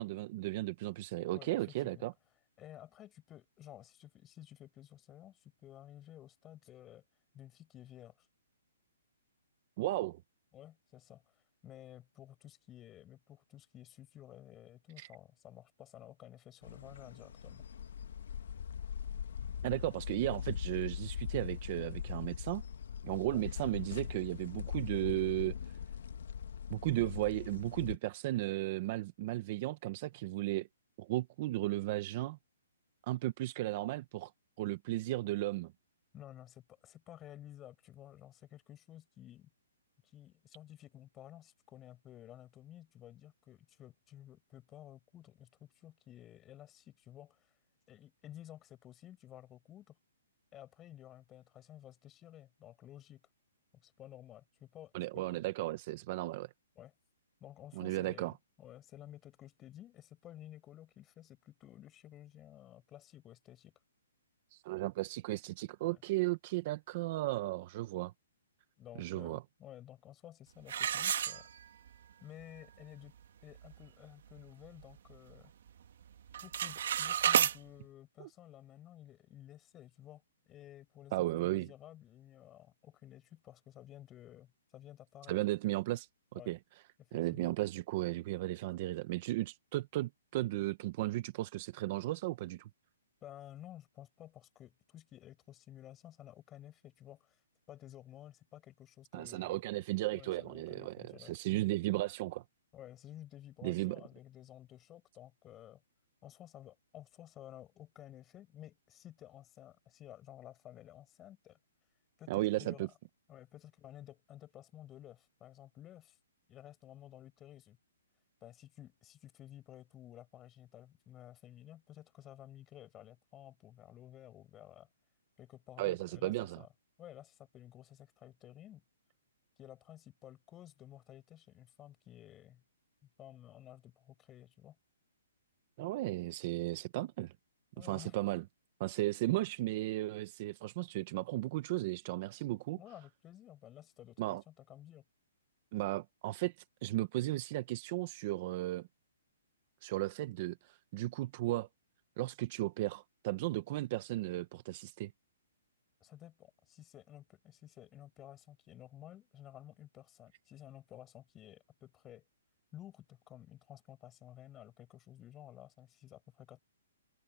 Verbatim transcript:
devient devient de plus en plus serré. OK, Ouais, OK, effectivement. d'accord. Et après, tu peux, genre, si tu fais, si tu fais plusieurs séances, tu peux arriver au stade euh, d'une fille qui est vierge. Waouh! Ouais, c'est ça. Mais pour tout ce qui est, mais pour tout ce qui est suture et, tout, ça, ça marche pas, ça n'a aucun effet sur le vagin directement. Ah d'accord, parce que hier, en fait, je, je discutais avec, euh, avec un médecin. Et en gros, le médecin me disait qu'il y avait beaucoup de, beaucoup de, voy- beaucoup de personnes euh, mal- malveillantes comme ça qui voulaient recoudre le vagin un peu plus que la normale pour, pour le plaisir de l'homme. Non, non, c'est pas, c'est pas réalisable, tu vois. Genre, c'est quelque chose qui, qui, scientifiquement parlant, si tu connais un peu l'anatomie, tu vas dire que tu, veux- tu ne peux pas recoudre une structure qui est élastique, tu vois. Et, et disons que c'est possible, tu vas le recoudre, et après, il y aura une pénétration, il va se déchirer. Donc, logique. Donc, c'est pas normal. Tu peux pas, On tu est, ouais, peux, on est d'accord, ouais, c'est c'est pas normal, ouais. ouais. Donc, en On soi, est bien c'est, d'accord. ouais, c'est la méthode que je t'ai dit, et c'est pas le gynécologue qui le fait, c'est plutôt le chirurgien plastique ou esthétique. Chirurgien plastico-esthétique. Ouais. Ok, ok, d'accord. Je vois. Donc, Je euh, vois. ouais, donc en soi, c'est ça la technique. euh, mais elle est, de- elle est un peu, un peu nouvelle, donc euh, beaucoup, de- beaucoup de personnes là maintenant, ils, ils l'essaient, tu vois. Et pour les Ah ouais, effets ouais, oui. indésirables, il n'y a aucune étude parce que ça vient de, ça vient Ça vient d'apparaître. d'être mis en place? Ok. Ouais, Ça vient d'être mis en effectivement. place, du coup, ouais, du coup, il n'y a pas d'effet indésirable. Mais tu, tu- toi, toi, toi, de ton point de vue, tu penses que c'est très dangereux, ça, ou pas du tout? Ben non, je pense pas parce que tout ce qui est électrostimulation, ça n'a aucun effet, tu vois. C'est pas des hormones, c'est pas quelque chose Ah, ça n'a que, aucun effet direct, ouais, ça ouais. n'a On aucun est, effet ouais. C'est direct. c'est juste des vibrations, quoi. Ouais, c'est juste des Des vibrations vib... avec des ondes de choc, donc euh, en soi ça va, en soi ça n'a aucun effet, mais si t'es enceinte, si euh, genre la femme elle est enceinte, Ah oui, peut-être là, qu'il y ça peut. aura, ouais, peut-être qu'il y aura un, dé- un déplacement de l'œuf. Par exemple, l'œuf, il reste normalement dans l'utérus. Ben, si tu, si tu fais vibrer tout l'appareil génital euh, féminin, peut-être que ça va migrer vers les trompes ou vers l'ovaire ou vers euh, quelque part Ah ouais, ça, d'autre. c'est Et pas là, bien, ça, ça. ça, ouais, là, ça s'appelle une grossesse extra-utérine qui est la principale cause de mortalité chez une femme qui est une femme en âge de procréer, tu vois. Ah ouais, c'est, c'est pas mal. Enfin, c'est pas Ouais, mal. Enfin, c'est, c'est moche, mais euh, c'est, franchement, tu, tu m'apprends beaucoup de choses et je te remercie beaucoup. ouais, avec plaisir. Ben là, si tu as d'autres Bah, questions, t'as qu'à me dire. bah, en fait, je me posais aussi la question sur, euh, sur le fait de, du coup, toi, lorsque tu opères, t'as besoin de combien de personnes euh, pour t'assister? Ça dépend. Si c'est une, opé- si c'est une opération qui est normale, généralement une personne. Si c'est une opération qui est à peu près lourde, comme une transplantation rénale ou quelque chose du genre, là, ça nécessite à peu près quatre.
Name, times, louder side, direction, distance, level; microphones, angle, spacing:
voice 1, 0.0-2.1 9.8-10.2 15.0-15.1 19.6-22.6 23.0-25.6 26.7-30.7 31.0-32.4 33.1-34.3 34.6-35.7 54.9-56.5 57.7-58.3 64.5-68.1 69.0-69.4 78.2-78.3 81.1-81.7 85.3-86.6 87.1-92.7 99.1-102.4 103.6-104.0 112.3-112.9 125.8-126.6 135.8-137.3 137.8-138.4 138.8-142.8 144.2-144.4 145.7-146.5 146.8-148.9 149.8-151.7 152.2-155.1, right 17 dB, 30° right, 0.8 m, -35 dB
voice 2, 1.3-2.1 2.6-7.0 7.3-8.3 10.5-11.2 11.6-17.6 23.3-23.4 36.1-39.5 40.0-47.5 47.9-50.0 50.5-53.2 53.8-55.4 56.8-56.9 57.4-63.7 65.8-66.0 68.8-71.5 72.2-73.2 73.4-75.5 76.4-85.4 86.3-86.5 87.0-87.5 93.2-97.4 97.7-99.6 100.1-101.3 102.7-105.8 106.2-111.6 112.2-112.9 113.3-116.2 116.5-117.8 118.4-124.9 125.4-126.7 127.0-128.8 129.6-132.6 133.2-134.8 137.7-138.2 142.7-145.0 156.0-162.2 162.7-166.6, left 12 dB, 15° left, 7.6 m, -54 dB
sound 1, 16.6-28.0, left 8 dB, 65° left, 1.3 m, -41 dB
sound 2, 70.7-71.9 72.4-72.5 73.1-73.2 73.5-73.8 74.3-75.4 75.7-76.0 76.3-77.6, right 9 dB, 55° right, 1.3 m, -32 dB
hypercardioid pair, 170°, 0 cm